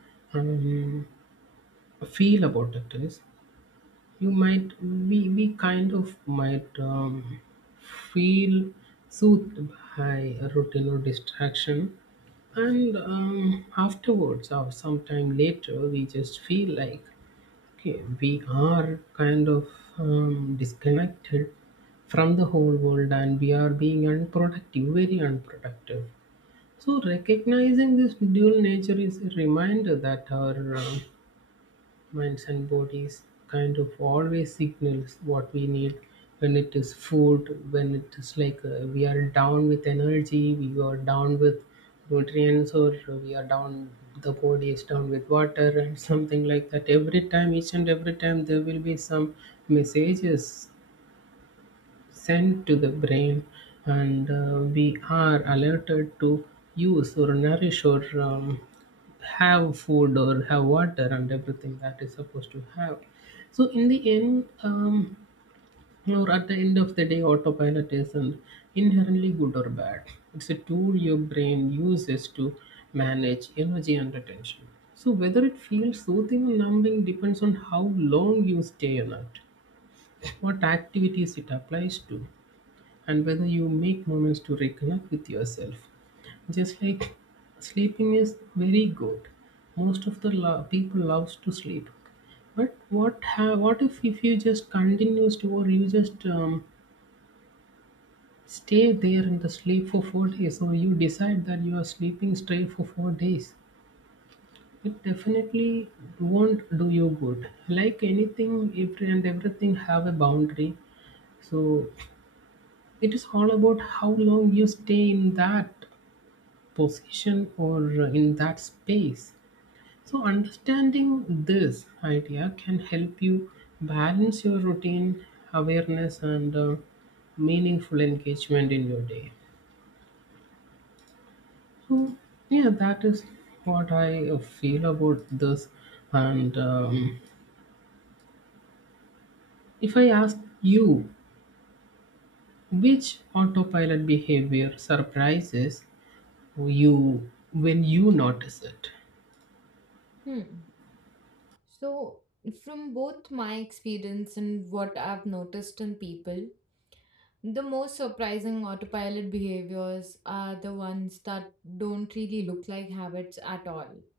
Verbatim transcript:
um, feel about it is, you might we we kind of might um, feel soothed by a routine or distraction, and um, afterwards or sometime later we just feel like, okay, we are kind of um, disconnected from the whole world and we are being unproductive, very unproductive. So recognizing this dual nature is a reminder that our uh, minds and bodies kind of always signals what we need. When it is food, when it is like uh, we are down with energy, we are down with nutrients, or we are down, the body is down with water and something like that. Every time, each and every time, there will be some messages sent to the brain, and uh, we are alerted to use or nourish or um, have food or have water and everything that is supposed to have. So in the end, um, or at the end of the day, autopilot isn't inherently good or bad. It's a tool your brain uses to manage energy and attention. So whether it feels soothing or numbing depends on how long you stay on it, what activities it applies to, and whether you make moments to reconnect with yourself. Just like sleeping is very good. Most of the lo- people loves to sleep. But what ha- what if if you just continues to, or you just um, stay there in the sleep for four days, or you decide that you are sleeping straight for four days? It definitely won't do you good. Like anything, every and everything have a boundary. So it is all about how long you stay in that position or in that space. So, understanding this idea can help you balance your routine, awareness, and uh, meaningful engagement in your day. So, yeah, that is what I uh, feel about this. And um, if I ask you, which autopilot behavior surprises you when you notice it? Hmm. So, from both my experience and what I've noticed in people, the most surprising autopilot behaviors are the ones that don't really look like habits at all.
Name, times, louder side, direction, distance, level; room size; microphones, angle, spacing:
voice 1, 0.3-1.1 2.0-3.2 4.2-7.4 7.8-8.7 9.1-11.9 12.5-17.0 17.8-21.5 22.1-26.0 26.9-31.0 32.1-33.1 33.5-35.9 36.4-41.7 42.1-50.6 52.2-56.4 56.8-58.6 59.2-63.0 63.3-65.2 66.0-74.6 75.0-79.2 80.2-82.3 83.1-85.8 86.2-87.1 87.6-89.2 89.8-91.9 92.6-96.6 98.5-103.5 104.8-110.7 111.5-112.1 113.0-115.7 116.8-119.2 120.1-123.5 123.8-125.2 125.5-126.8 127.4-129.3 131.9-132.2 132.5-135.6 136.1-137.2 139.8-141.1 142.7-145.8 146.6-147.2 147.5-148.9, right 3 dB, 80° right, 1.2 m, -24 dB
voice 2, 150.2-150.6 151.8-152.1 152.4-156.5 157.4-164.0, right 1 dB, 30° right, 3.1 m, -34 dB
17.0 x 5.7 x 2.8 m
head